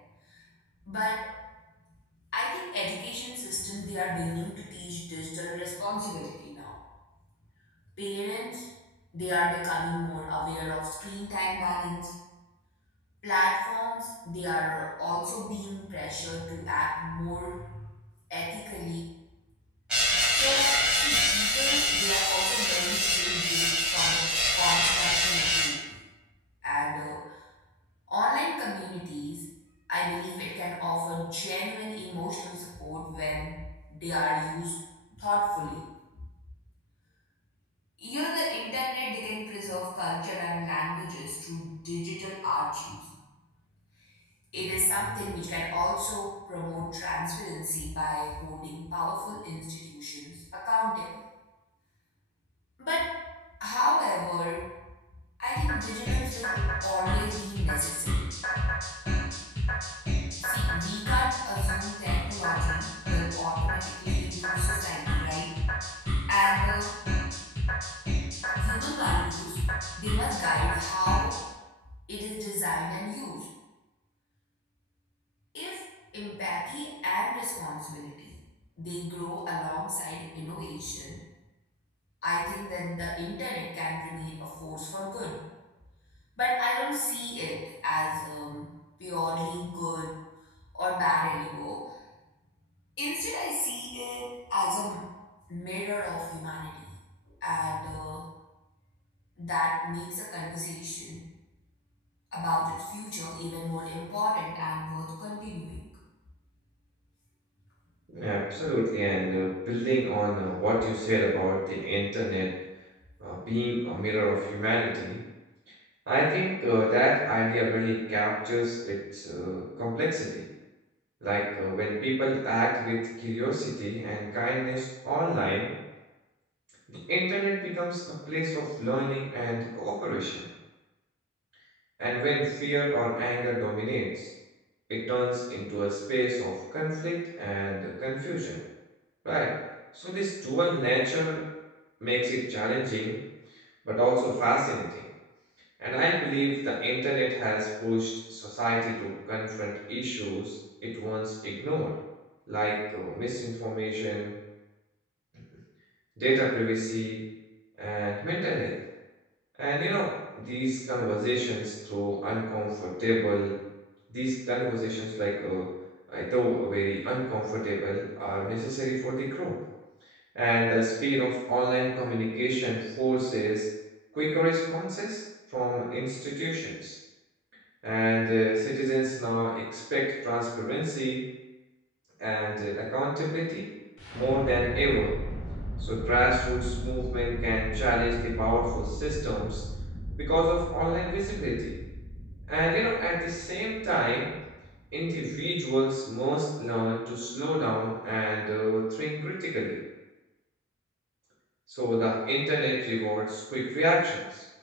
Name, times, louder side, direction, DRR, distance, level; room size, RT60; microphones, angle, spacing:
voice 1, 0.9-1.3 2.3-6.8 8.0-8.7 9.1-12.1 13.2-17.8 18.3-19.0 20.3-24.3 24.5-26.0 26.6-27.4 28.1-29.4 29.9-33.6 33.9-34.8 35.1-35.8 38.0-43.1 44.5-51.2 52.8-53.1 53.6-54.7 55.4-58.3 60.4-65.5 66.3-67.0 68.5-69.6 70.0-71.4 72.1-73.5 75.5-75.8 76.1-78.4 78.8-81.2 82.2-85.4 86.4-88.7 89.0-90.2 90.7-92.0 93.0-95.0 95.5-96.9 97.4-98.3 99.4-101.2 102.3-105.8, left 1 dB, 65° left, -7 dB, 0.5 m, -32 dB
sound 1, 19.9-25.7, left 1 dB, 5° right, 0.4 m, -25 dB
sound 2, 55.6-71.4, equal, 15° left, 0.8 m, -29 dB
voice 2, 108.1-112.5 113.2-115.2 116.1-120.4 121.2-125.7 126.9-130.4 132.0-134.3 134.9-138.6 139.2-139.5 139.9-141.4 142.0-143.2 143.5-145.0 145.8-151.9 152.5-154.3 156.2-157.2 157.8-158.8 159.6-163.6 164.1-165.7 166.1-169.6 170.3-173.7 174.1-175.2 175.5-177.0 177.8-181.2 182.2-183.7 184.1-185.1 185.8-189.6 190.2-191.8 192.5-194.3 194.9-199.8 201.7-204.4, right 1 dB, 75° right, -8 dB, 0.6 m, -28 dB
sound 3, 184.0-195.8, equal, 90° left, 0.8 m, -36 dB
2.1 x 2.0 x 3.1 m, 1.1 s
head